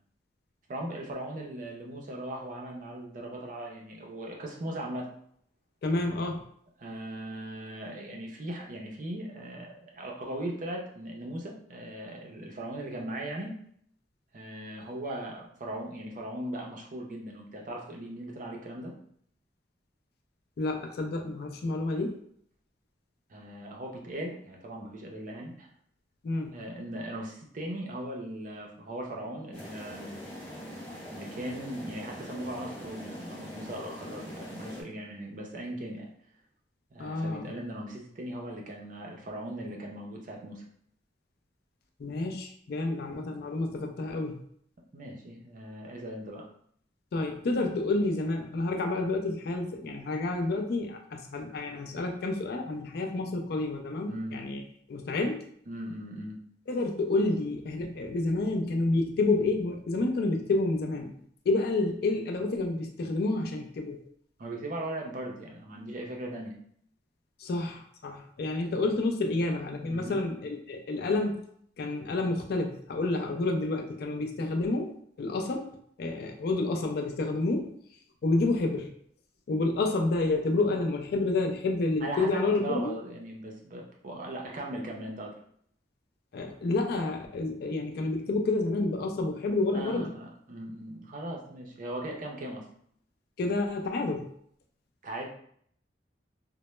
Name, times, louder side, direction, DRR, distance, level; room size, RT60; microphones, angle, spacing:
voice 1, 0.7-5.1 6.8-13.5 14.3-18.9 23.3-25.7 26.5-30.2 31.1-36.1 36.9-40.6 44.9-46.5 54.1-54.4 55.7-56.4 64.4-66.5 69.9-70.2 82.0-85.4 89.7-92.6 95.0-95.3, right 1 dB, 45° right, -1 dB, 0.5 m, -38 dB
voice 2, 5.8-6.4 20.6-22.2 26.2-26.5 37.0-37.5 42.0-44.4 47.1-54.6 54.9-55.4 56.7-61.1 61.5-64.0 67.4-71.4 71.8-75.7 76.0-77.7 78.2-78.9 79.5-82.8 86.3-90.1 93.4-94.3, left 2 dB, 60° left, 3 dB, 0.4 m, -29 dB
sound 1, 29.5-34.8, equal, 30° left, 1.0 m, -42 dB
2.1 x 2.0 x 3.0 m, 0.64 s
head